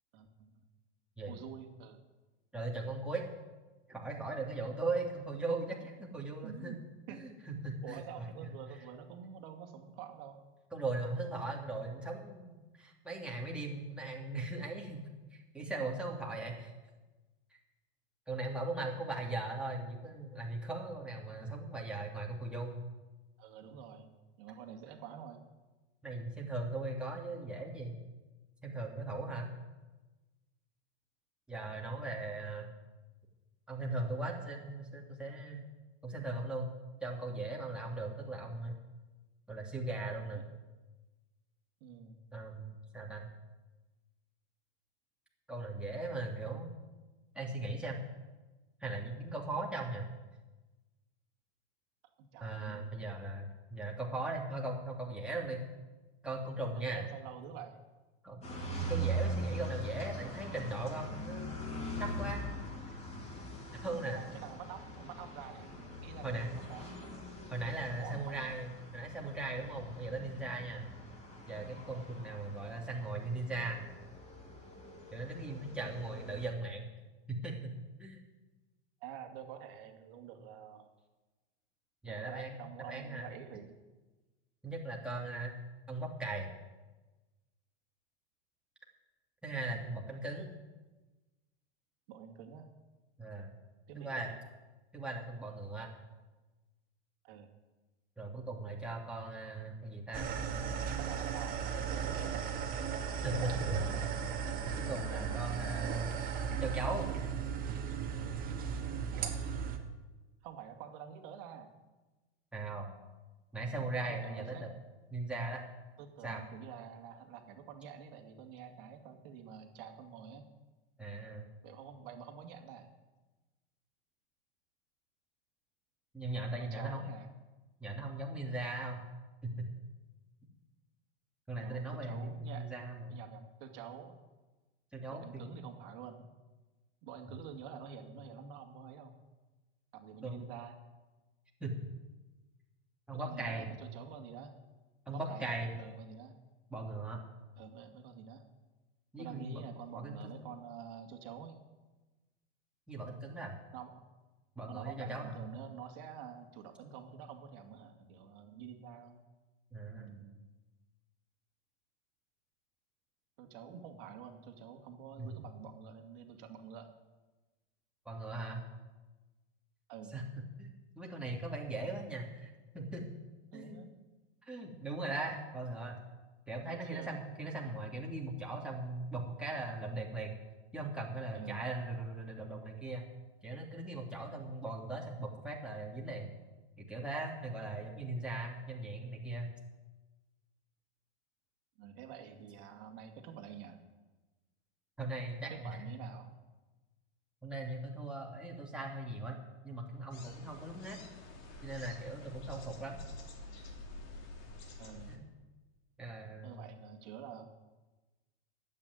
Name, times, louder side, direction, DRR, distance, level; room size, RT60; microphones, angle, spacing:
voice 1, 0.1-0.6 1.3-2.0 6.4-6.8 7.1-7.2 7.8-10.4 23.4-25.5 40.3-40.4 41.8-42.2 52.2-52.9 56.8-57.8 63.7-67.3 67.9-68.5 79.0-80.9 82.1-83.8 89.6-89.8 92.1-92.7 93.9-94.4 97.2-97.5 101.0-104.1 109.1-109.4 110.4-111.7 114.1-114.7 116.0-120.5 121.6-122.9 126.6-127.3 131.6-132.7 133.1-134.2 135.1-136.3 137.0-139.1 139.9-140.8 143.1-144.5 145.1-145.5 145.8-146.3 147.6-148.4 149.2-151.6 153.7-154.1 154.7-159.2 159.9-160.4 163.4-166.9 169.9-170.1 173.5-173.9 176.6-177.2 181.3-181.7 187.7-187.8 191.8-193.8 195.5-196.3 204.8-205.2 206.4-207.5, right 8 dB, 50° right, 5 dB, 2.3 m, -48 dB
voice 2, 2.5-3.3 3.9-6.8 7.1-8.3 10.7-15.0 15.3-16.7 18.3-22.8 26.0-28.0 28.6-29.5 31.5-32.7 33.7-35.6 36.0-36.7 37.0-38.8 39.5-40.4 42.3-43.3 45.5-46.7 47.3-48.0 48.8-50.0 52.4-55.7 56.2-57.0 58.2-58.4 58.8-61.5 61.9-62.4 63.7-64.2 66.2-66.5 67.5-70.8 71.5-73.8 75.1-76.9 77.3-77.7 78.0-78.2 82.0-83.3 84.6-85.5 85.9-86.5 89.4-90.5 93.2-93.5 93.9-94.3 94.9-95.9 98.2-100.3 103.2-103.8 104.7-106.1 106.6-107.1 112.5-112.9 113.5-114.7 115.1-115.6 116.2-116.4 121.0-121.5 126.1-127.0 127.8-129.0 129.4-129.7 131.5-133.2 134.9-135.4 140.2-140.5 141.6-141.7 143.1-143.7 145.1-145.7 146.7-147.2 149.1-149.6 150.0-150.4 152.9-153.5 154.6-155.5 159.7-160.2 165.2-165.3 168.1-168.6 170.1-170.2 170.6-170.7 171.0-173.0 173.5-173.8 174.4-176.0 176.5-180.4 180.7-183.0 183.4-186.3 186.9-189.5 195.0-195.8 197.4-199.4 199.6-201.0 201.6-203.0 205.1-205.2 206.0-206.6, right 2 dB, 5° right, -2 dB, 2.7 m, -39 dB
sound 1, 58.4-76.5, right 1 dB, 20° left, 3.4 m, -42 dB
sound 2, 100.1-109.8, right 7 dB, 25° right, 2.1 m, -36 dB
sound 3, 200.1-205.2, left 2 dB, 45° left, 3.2 m, -48 dB
12.0 x 9.0 x 9.5 m, 1.2 s
hypercardioid pair, 125°, 34 cm